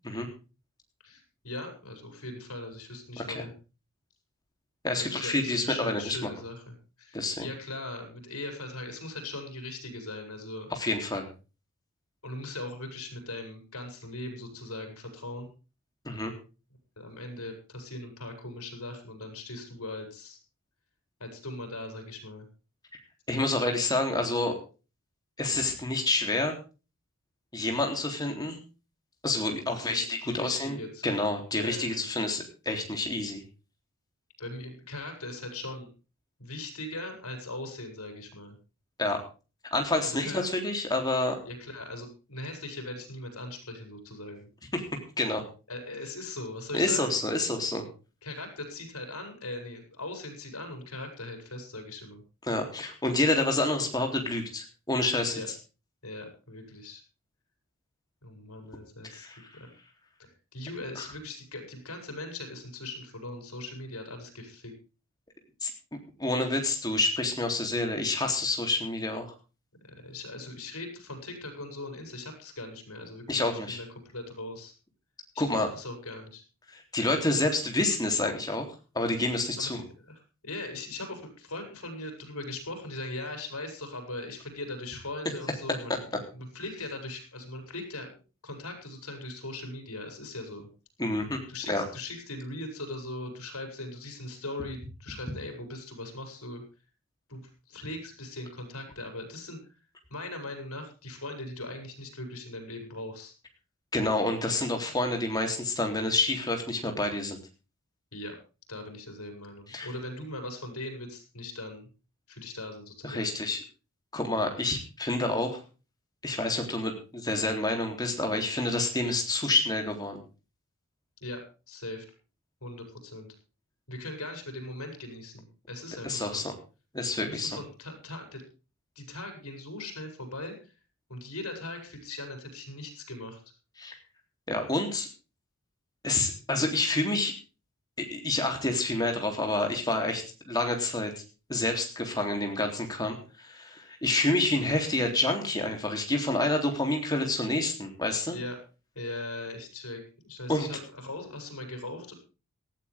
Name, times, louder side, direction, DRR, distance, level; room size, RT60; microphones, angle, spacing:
voice 1, 1.0-3.5 5.0-10.7 12.2-15.5 17.0-20.4 21.2-22.5 29.7-31.1 31.5-32.1 34.4-35.9 36.4-38.6 40.0-40.5 41.4-44.5 45.7-47.2 48.2-52.2 55.3-55.5 56.0-57.0 58.2-59.7 60.2-64.7 69.8-74.7 75.3-76.4 79.6-79.7 80.0-80.1 80.4-90.7 91.5-96.6 97.3-97.4 97.7-99.6 100.1-103.3 108.1-108.3 108.7-111.9 112.3-113.4 121.2-122.0 122.6-123.3 123.9-126.4 127.2-128.4 129.0-130.7 131.1-133.4 148.3-148.6 148.9-152.1, left 2 dB, 80° left, 5 dB, 7.6 m, -40 dB
voice 2, 4.8-6.3 7.1-7.5 10.7-11.3 16.1-16.3 23.3-24.5 25.4-26.6 27.5-28.6 29.2-30.8 31.0-33.4 39.0-39.2 39.7-41.4 44.7-44.8 45.2-45.4 46.7-47.9 52.4-55.4 59.0-59.4 61.0-61.1 65.6-65.7 66.2-69.3 73.3-73.8 75.4-75.7 76.7-78.7 79.0-79.8 91.0-91.4 91.7-91.8 103.9-107.4 109.7-109.9 113.0-113.6 114.1-115.6 116.2-120.2 126.0-126.5 126.9-127.6 133.8-133.9 134.5-135.1 136.0-137.4 138.1-141.1 141.5-148.4 150.5-150.7, left 2 dB, 15° left, 3 dB, 3.6 m, -28 dB
18.5 x 14.5 x 3.7 m, 0.33 s
head